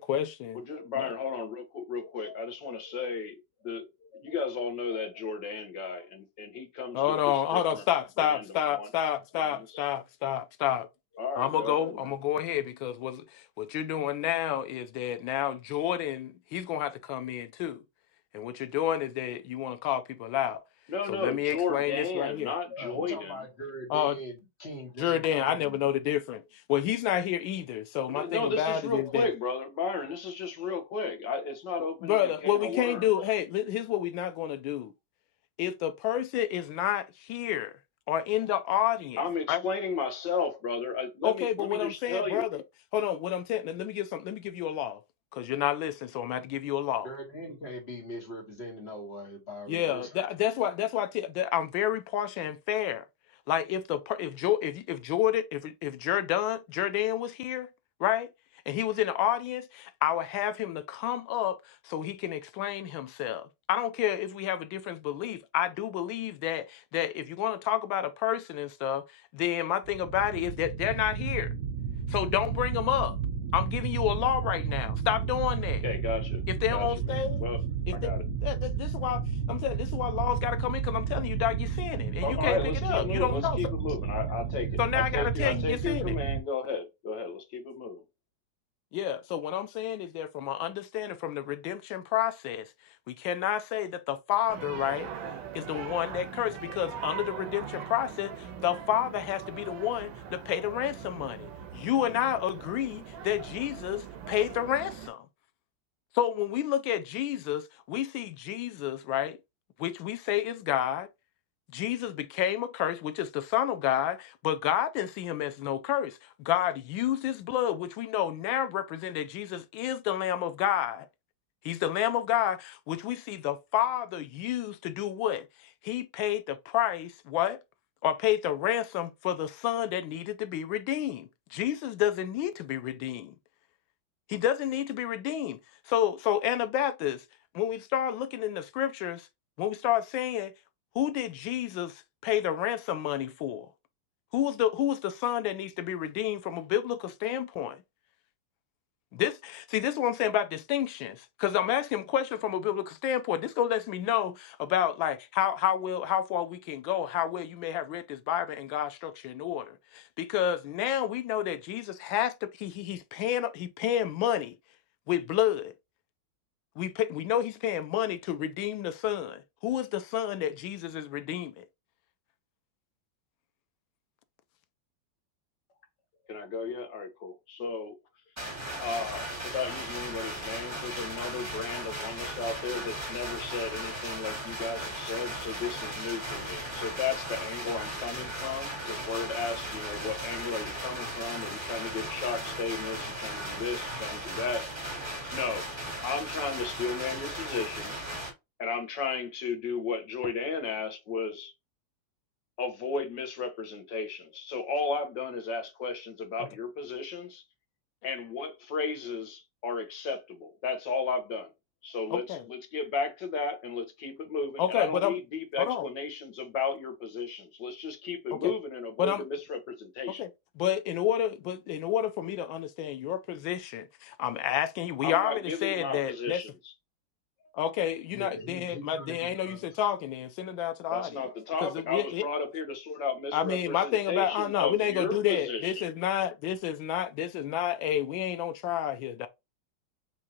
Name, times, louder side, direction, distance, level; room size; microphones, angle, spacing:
voice 1, 0.0-0.6 1.0-1.1 6.9-10.9 11.4-17.8 18.3-20.6 21.1-22.5 23.9-24.2 25.0-26.4 26.7-29.3 32.0-34.9 35.6-37.7 38.1-39.2 39.5-39.6 41.2-42.6 42.9-45.0 45.3-47.1 49.7-53.0 53.5-57.7 58.0-58.3 58.7-71.5 72.1-73.2 73.5-75.8 76.5-77.4 77.9-78.1 78.4-79.2 79.5-83.6 84.8-86.1 88.9-92.7 93.1-95.1 95.5-105.3 106.1-109.4 109.8-111.1 111.7-121.1 121.6-127.6 128.0-133.3 134.3-135.6 135.9-137.2 137.5-139.3 139.6-140.5 140.9-143.7 144.3-147.8 149.1-164.6 165.1-165.7 166.8-171.6 212.1-212.4 214.6-215.2 215.6-215.9 218.4-218.5 219.0-219.2 220.1-220.3 220.6-226.4 227.5-231.2 231.6-232.3 233.3-239.3, left 11 dB, 85° left, 1.3 m, -30 dB
voice 2, 0.6-7.8 8.2-8.5 8.7-8.9 9.4-9.6 11.2-12.1 20.9-23.4 28.1-33.1 39.2-42.5 75.8-76.4 76.7-77.6 77.9-78.2 82.2-88.0 176.3-178.0 178.8-179.3 179.5-195.0 195.3-195.7 196.0-198.0 198.6-201.5 202.6-207.4 208.0-211.5 211.8-220.2 225.0-226.7 230.9-235.8, left 5 dB, 65° left, 1.7 m, -34 dB
voice 3, 22.8-25.9 47.0-50.2 228.1-229.7, equal, 35° left, 1.5 m, -41 dB
sound 1, 69.8-86.4, right 7 dB, 60° right, 0.9 m, -32 dB
sound 2, 94.5-105.1, right 8 dB, 90° right, 1.6 m, -41 dB
sound 3, 178.4-198.3, right 1 dB, 10° right, 1.6 m, -37 dB
6.2 x 2.6 x 2.8 m
omnidirectional pair, 2.1 m